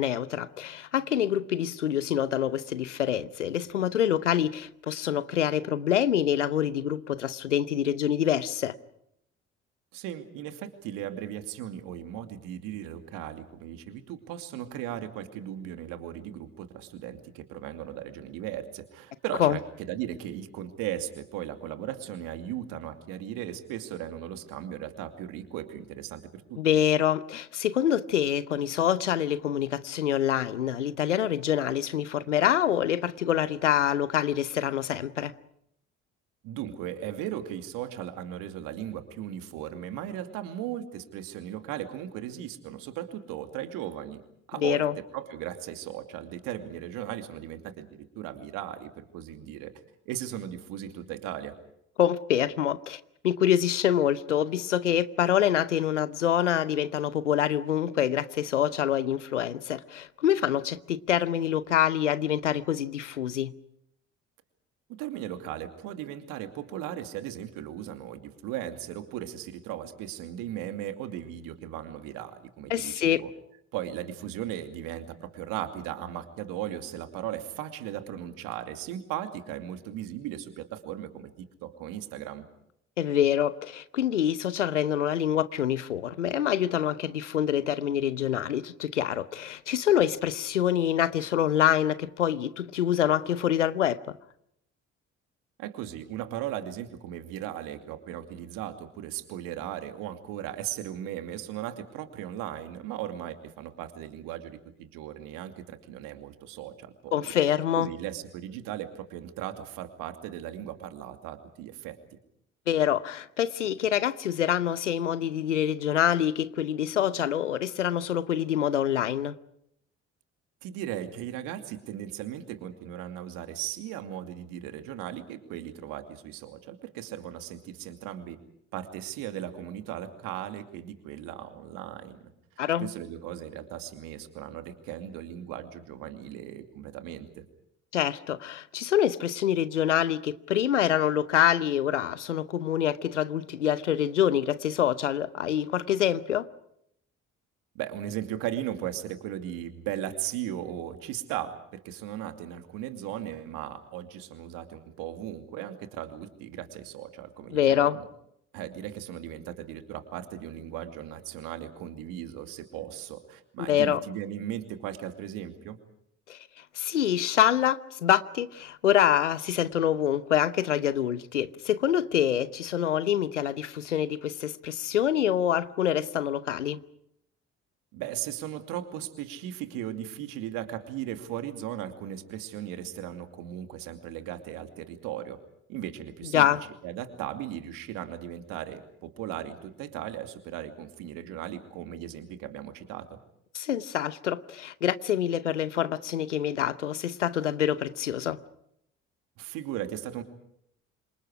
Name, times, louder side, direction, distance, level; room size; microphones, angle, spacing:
voice 1, 0.0-8.7 19.4-19.6 26.6-35.3 44.6-44.9 52.0-63.5 72.7-73.2 83.0-94.2 107.1-107.9 112.7-119.3 132.6-132.9 137.9-146.5 157.5-158.0 163.7-164.0 166.3-166.4 166.7-176.8 186.3-186.6 193.5-198.4, left 10 dB, 85° left, 0.8 m, -26 dB
voice 2, 9.9-26.6 36.4-44.2 44.5-49.7 50.1-51.6 65.0-73.3 73.7-82.5 95.6-107.3 107.8-112.0 120.6-128.4 128.7-132.3 132.8-137.5 147.7-158.1 158.5-165.8 177.9-185.4 185.7-186.5 186.8-193.2 199.4-200.2, right 12 dB, 65° right, 2.6 m, -37 dB
29.0 x 26.5 x 4.9 m
figure-of-eight pair, 50°, 35 cm